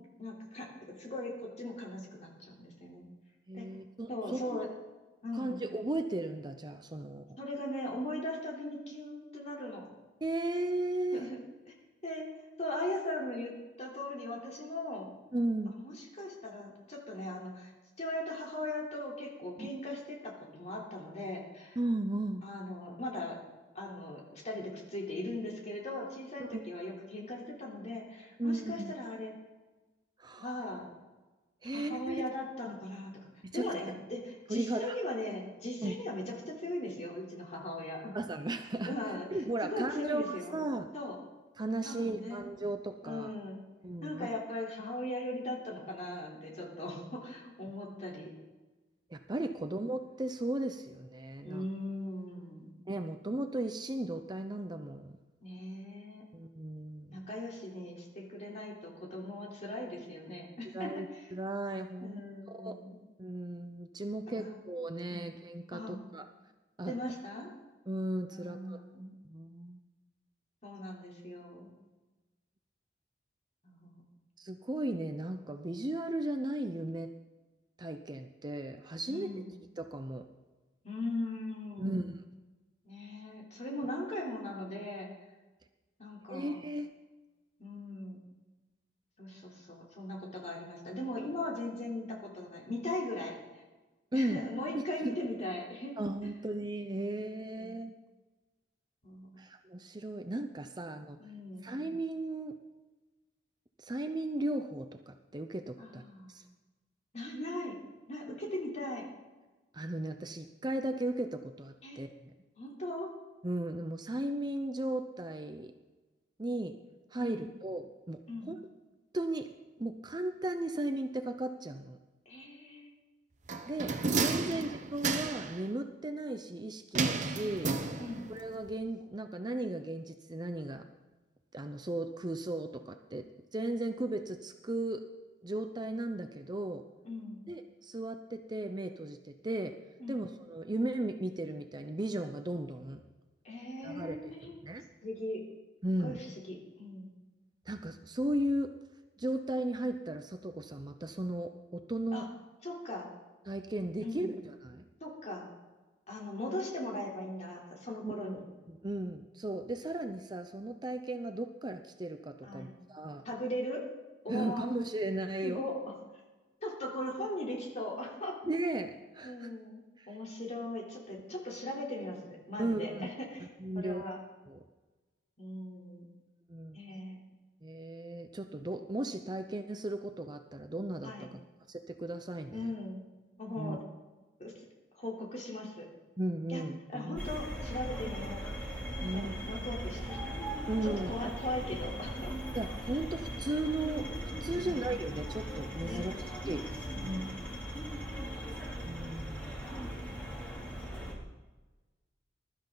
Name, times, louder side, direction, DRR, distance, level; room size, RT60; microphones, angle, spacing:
voice 1, 0.2-3.1 3.5-3.7 4.1-4.7 5.2-5.6 7.4-9.9 11.1-11.4 12.0-12.2 12.6-15.1 15.7-17.7 18.0-21.8 22.4-23.4 23.7-29.3 30.4-30.9 31.7-33.3 33.5-38.2 38.9-39.3 39.7-40.6 40.9-41.2 41.8-42.5 43.0-43.6 44.0-48.3 49.6-49.7 51.4-52.7 55.4-56.2 57.1-61.3 62.0-63.0 64.3-64.6 65.1-65.3 65.7-66.0 66.9-67.5 68.3-69.2 70.6-71.7 73.6-74.0 79.1-79.5 80.8-82.0 82.8-85.1 86.0-86.6 87.6-88.2 89.2-93.3 94.1-95.9 97.2-97.3 97.5-97.8 99.0-99.4 101.2-101.8 105.8-106.4 107.1-107.8 108.1-109.0 111.8-112.0 112.6-113.1 117.2-117.5 118.3-118.5 122.3-122.9 124.4-124.6 128.0-128.2 137.0-137.4 140.0-140.3 143.4-144.6 145.0-145.4 146.0-147.1 152.1-152.3 152.6-153.1 154.0-154.3 155.0-155.5 156.1-158.4 162.4-162.7 163.2-163.8 164.2-164.7 165.4-165.7 166.6-168.4 169.2-173.5 173.7-174.2 175.4-176.1 176.7-177.2 181.0-181.3 182.5-183.0 183.4-183.8 184.4-184.5 184.9-185.9 186.5-186.6 186.9-188.7 189.0-190.4 190.8-192.3 194.5-194.8 195.8-196.1 196.9-197.4 198.0-198.3, left 1 dB, 40° left, -2 dB, 3.7 m, -39 dB
voice 2, 3.5-4.6 5.3-7.4 10.2-11.3 15.3-15.8 19.6-19.7 21.8-22.5 26.4-26.6 28.4-28.9 30.2-30.5 31.6-32.2 33.4-33.7 34.5-35.0 35.8-35.9 38.1-39.0 39.3-40.9 41.6-43.3 43.8-44.3 49.1-51.7 52.9-55.2 56.3-57.2 60.7-62.8 63.2-66.2 66.8-66.9 67.9-68.8 69.2-69.8 74.4-77.1 77.8-79.4 79.8-80.2 81.8-82.1 86.3-86.9 94.1-94.4 94.7-95.2 96.0-97.9 99.4-101.2 101.6-102.6 103.8-106.0 106.3-106.4 109.7-112.1 113.4-115.7 116.4-116.7 117.1-118.2 118.5-118.6 119.1-119.5 119.8-122.0 123.7-127.7 128.3-130.9 131.5-133.3 133.5-135.1 135.4-136.8 137.5-139.8 140.1-143.0 143.8-144.9 145.8-146.2 147.7-148.7 149.2-152.3 153.5-154.9 158.0-158.3 158.7-163.3 164.3-165.6 168.4-169.5 170.0-170.1 172.6-173.1 173.4-174.0 174.5-174.6 176.5-176.8 177.6-181.1 181.7-182.7 183.6-183.8 186.2-187.2 189.0-189.4 190.7-191.1 192.5-194.1 194.4-196.7 197.0-197.2 198.8-199.6, right 1 dB, 25° right, 7 dB, 0.7 m, -36 dB
sound 1, 123.5-125.6 126.9-128.4 128.7-128.8, right 3 dB, 40° right, 1.1 m, -32 dB
sound 2, 187.2-201.1, equal, 10° left, 3.5 m, -39 dB
21.0 x 13.0 x 4.0 m, 1.2 s
head